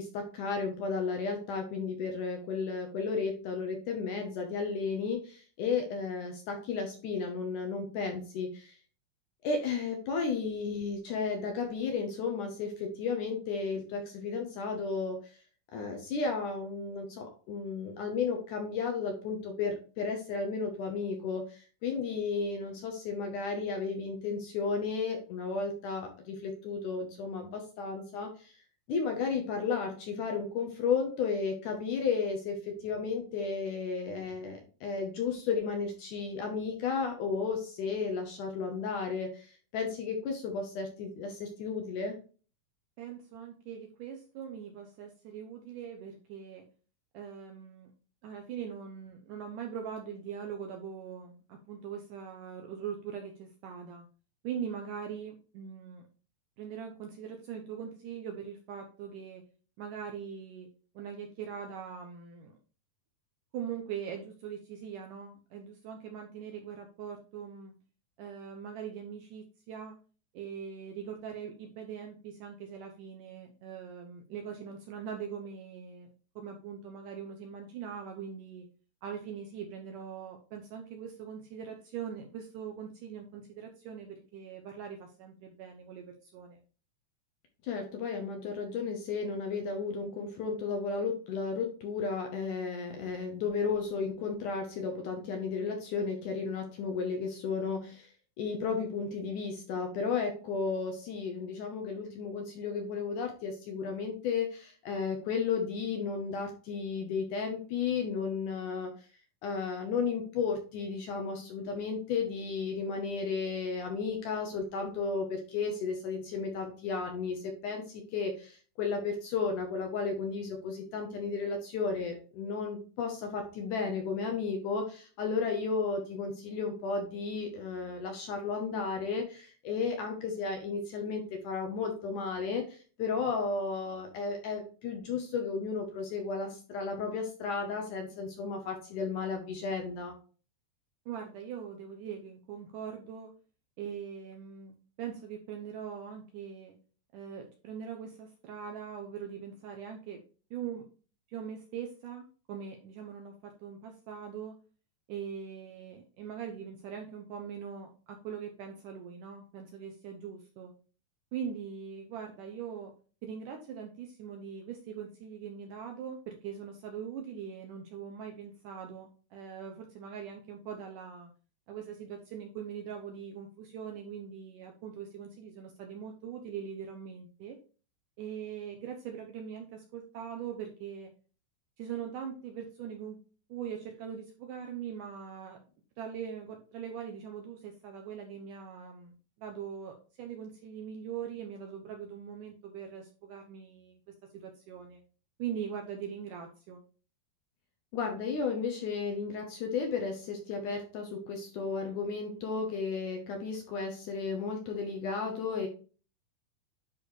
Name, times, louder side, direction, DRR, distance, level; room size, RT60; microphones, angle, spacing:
voice 1, 0.0-8.8 9.4-15.2 15.7-28.5 28.9-42.2 87.6-98.1 98.4-108.9 109.4-140.2 197.9-205.7, left 5 dB, 70° left, 3 dB, 2.0 m, -33 dB
voice 2, 43.0-46.7 47.1-47.9 48.2-54.1 54.4-56.1 56.6-59.4 59.8-60.7 61.0-62.6 63.5-67.7 68.2-70.0 70.3-76.1 76.4-78.7 79.0-86.6 141.1-143.3 143.8-146.8 147.1-150.2 150.5-150.9 151.3-154.6 155.1-160.7 161.3-162.9 163.2-171.3 171.7-177.6 178.2-181.1 181.8-183.2 183.5-185.6 186.0-194.0 194.3-195.0 195.4-196.8, right 8 dB, 75° right, 3 dB, 1.9 m, -41 dB
10.5 x 4.2 x 3.1 m, 0.38 s
omnidirectional pair, 4.5 m